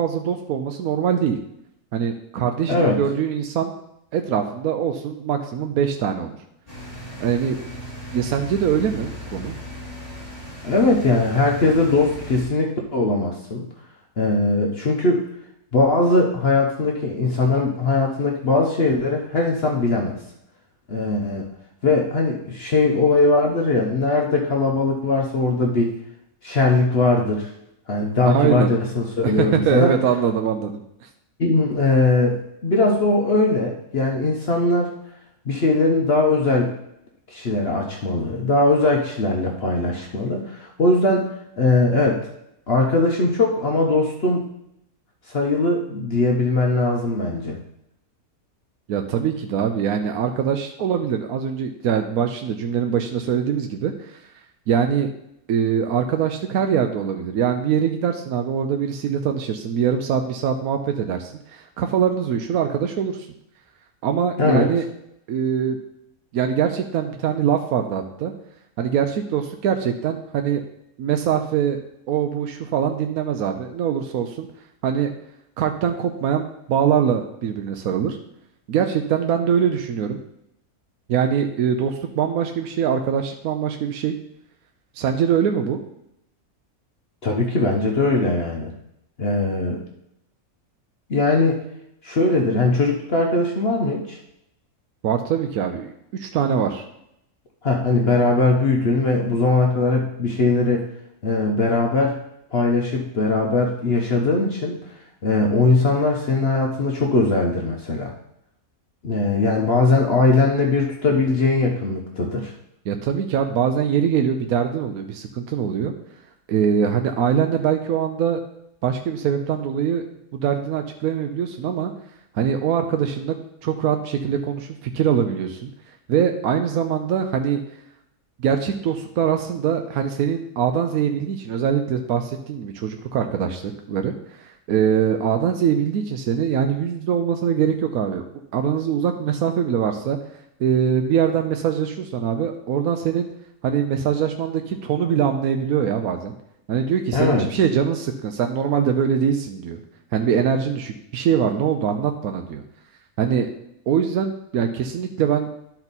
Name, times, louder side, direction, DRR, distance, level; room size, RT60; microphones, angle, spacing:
voice 1, 0.0-1.4 1.9-3.7 4.1-6.4 7.2-7.6 8.1-9.5 28.3-28.7 29.2-31.1 48.9-54.2 54.7-55.1 55.5-63.3 64.0-64.8 65.3-65.8 66.3-68.3 68.8-70.6 71.0-71.8 72.1-74.5 74.8-75.1 75.6-78.2 78.7-80.2 81.1-84.1 85.0-85.8 95.0-96.9 112.9-115.9 116.5-118.4 118.8-120.0 120.3-121.9 122.3-123.4 123.6-125.7 126.1-127.6 128.4-138.2 138.5-140.2 140.6-143.3 143.6-146.3 146.7-149.8 150.1-152.6 153.2-153.5 153.9-155.5, right 8 dB, 80° right, 5 dB, 1.1 m, -23 dB
voice 2, 2.7-3.0 10.6-13.7 14.2-15.3 15.7-20.2 20.9-21.4 21.8-25.9 26.4-27.5 27.9-30.0 31.4-34.9 35.5-36.7 37.3-41.3 41.6-42.2 42.7-44.5 45.3-47.6 64.4-64.7 87.2-88.7 89.2-89.8 91.1-91.6 92.0-94.2 97.6-100.8 101.2-102.2 102.5-104.8 105.2-108.1 109.0-112.5 147.1-147.5, left 3 dB, 50° left, 0 dB, 1.0 m, -20 dB
sound 1, 6.7-12.4, right 1 dB, 25° left, 3.9 m, -36 dB
12.0 x 4.4 x 4.1 m, 0.79 s
omnidirectional pair, 1.5 m